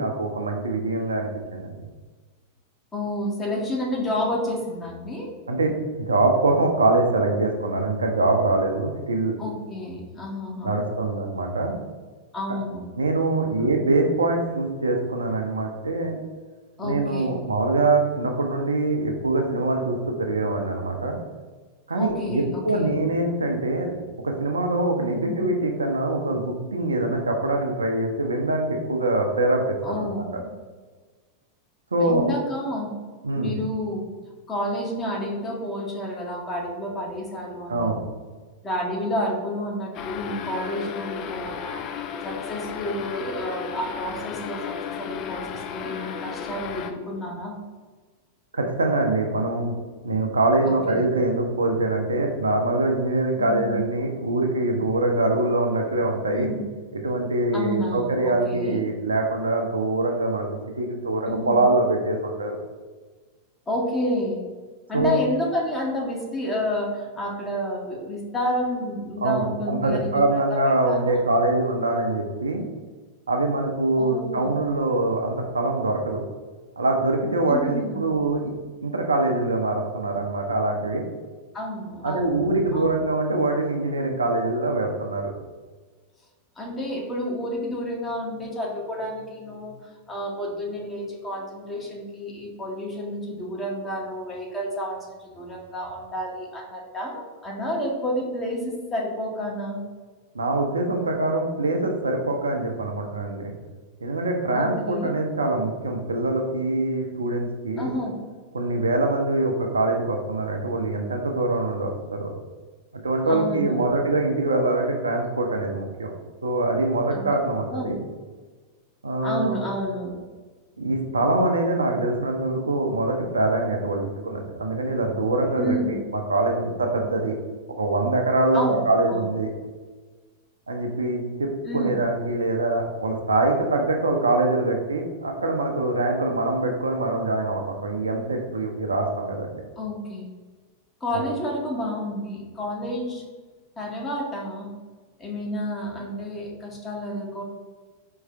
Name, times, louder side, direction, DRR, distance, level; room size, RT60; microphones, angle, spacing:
voice 1, 0.0-1.8 5.5-9.4 10.6-11.8 13.0-16.2 16.8-21.2 21.9-23.9 24.2-30.1 31.9-32.3 33.2-33.6 37.7-38.0 48.5-49.8 50.0-56.5 56.9-60.5 60.8-62.6 64.9-65.2 69.2-72.7 73.3-76.2 76.8-78.5 78.8-81.0 82.0-85.3 100.3-103.5 104.0-107.9 108.5-112.3 113.0-116.1 116.4-118.0 119.0-119.6 120.8-127.4 127.8-129.5 130.7-139.6 141.1-141.2, right 2 dB, 75° right, 2 dB, 0.5 m, -24 dB
voice 2, 2.9-5.3 9.4-10.8 12.3-12.9 13.6-13.7 16.8-17.3 21.9-22.9 25.1-25.4 29.8-30.6 31.9-32.9 33.4-34.1 34.5-38.0 38.6-47.5 50.6-51.1 53.4-53.7 56.3-56.6 57.5-58.8 61.3-61.6 63.7-64.4 64.9-71.2 74.0-74.5 77.5-78.1 81.5-83.0 86.6-89.8 90.1-99.8 104.5-105.1 107.8-108.2 113.2-113.9 117.1-117.3 117.7-118.0 119.2-120.2 125.6-126.0 128.5-128.8 129.1-129.2 131.6-132.0 139.8-140.3 141.0-143.2 143.8-144.7 145.2-147.4, left 1 dB, 20° left, -2 dB, 1.2 m, -30 dB
sound 1, 39.9-46.9, left 7 dB, 40° left, 0.4 m, -34 dB
4.6 x 3.1 x 3.6 m, 1.4 s
figure-of-eight pair, 90°, 0 cm